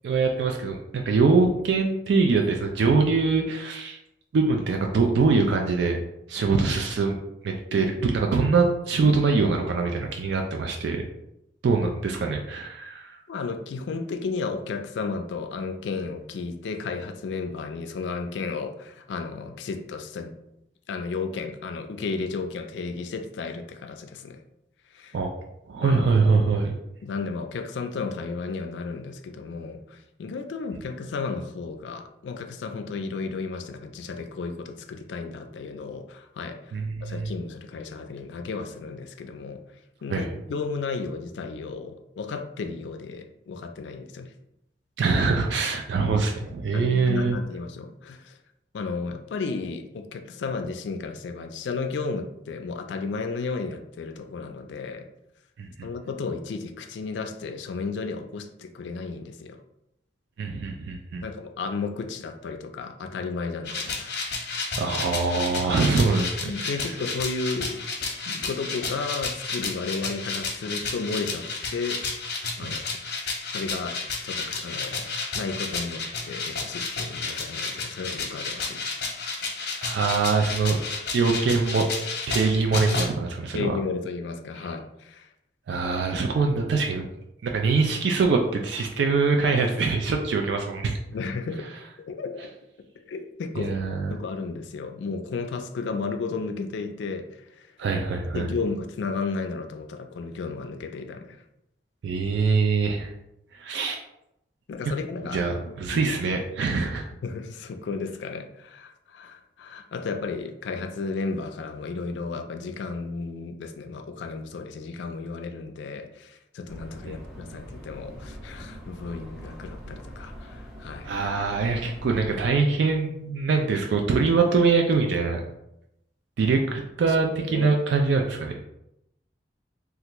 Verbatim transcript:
はやってますけど、なんか要件定義だったり、その上流部分ってなんかど、どういう感じで仕事進めてる、どなんかどんな仕事内容なのかなみたいなの気になってまして、どうなんですかね。まああの基本的にはお客様と案件を聞いて開発メンバーにその案件をあのきちっとしたあの要件、あの受け入れ条件を定義して伝えるって形ですね。あ、はいはいはいはい。なんでまあお客さんとの対話にはなるんですけども、意外ともうお客様の方が、まあお客さん本当にいろいろいまして、なんか自社でこういうこと作りたいんだっていうのを、はい、う私が勤ん。務する会社宛てに投げはするんですけども、意はい。外と業務内容自体を分かってるようで分かってないんですよね。なるほどですね。えあな、なんてえ。言いましょう。あの、やっぱりお客様自身からすれば自社の業務ってもう当たり前のようにやっているところなので、そんなことをいちいち口に出して書面上には起こしてくれないんですよ。うんうんうんうんうん。なんかもう暗黙知だったりとか当たり前じゃんとか。ああ、そうですね。で、結構そういうこととか作る我々からすると漏れちゃって、あの、それがちょっと、あの、ないことによって結構失敗になったので、そういうことがありますね。ああ、その、要件も、定義もねってことなんですかね、それは。営業と言いますか、はい。ああ、そこ、確かに、なんか認識齟齬ってシステム開発でしょっちゅう起きますもんね。結構いやー、よくあるんですよ。もうこのタスクが丸ごと抜けていて、はいはいで、業はい。務がつながんないだろうと思ったら、この業務が抜けていたみたいな。ええなんかそれがなんか、じゃあ、薄いっすね。そこですかね。あとやっぱり開発メンバーからもいろいろやっぱ時間ですね。まあお金もそうですし、時間も言われるんで、ちょっとなんとかやってくださいって言っても、ブーイングが食らったりとか。はい。ああ、いや、結構なんか大変なんですけど、取りまとめ役みたいな、ディレクター的な感じなんですかね。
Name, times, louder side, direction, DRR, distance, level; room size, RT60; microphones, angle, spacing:
voice 1, 0.0-4.0 4.3-6.0 6.3-7.2 7.4-11.0 11.6-13.2 25.1-25.3 25.7-26.8 36.7-37.2 40.1-40.3 45.0-47.4 55.6-55.7 60.4-61.2 64.8-66.5 72.6-72.7 79.8-80.8 81.1-81.9 82.3-83.7 85.7-87.1 87.4-91.0 93.6-94.1 97.8-98.5 102.0-103.1 103.6-104.0 105.3-107.1 117.1-117.2 121.1-125.4 126.4-128.6, right 4 dB, 75° right, 2 dB, 0.3 m, -23 dB
voice 2, 13.3-20.3 20.9-24.4 24.9-25.2 25.8-26.1 27.0-39.6 40.0-44.3 45.1-45.2 46.7-48.4 48.7-55.1 55.8-59.6 61.2-64.1 65.6-65.8 66.5-71.5 71.7-72.0 72.3-72.9 73.5-74.0 74.2-78.9 83.5-85.3 91.1-91.7 92.1-92.5 93.1-93.8 94.1-97.7 98.3-101.4 104.7-105.4 105.7-106.2 107.2-121.1 127.4-127.8, left 4 dB, 80° left, 6 dB, 0.3 m, -33 dB
sound 1, 63.7-83.1, left 3 dB, 60° left, 0.7 m, -32 dB
sound 2, 116.7-122.5, equal, 5° right, 0.5 m, -42 dB
3.3 x 2.4 x 2.9 m, 0.84 s
head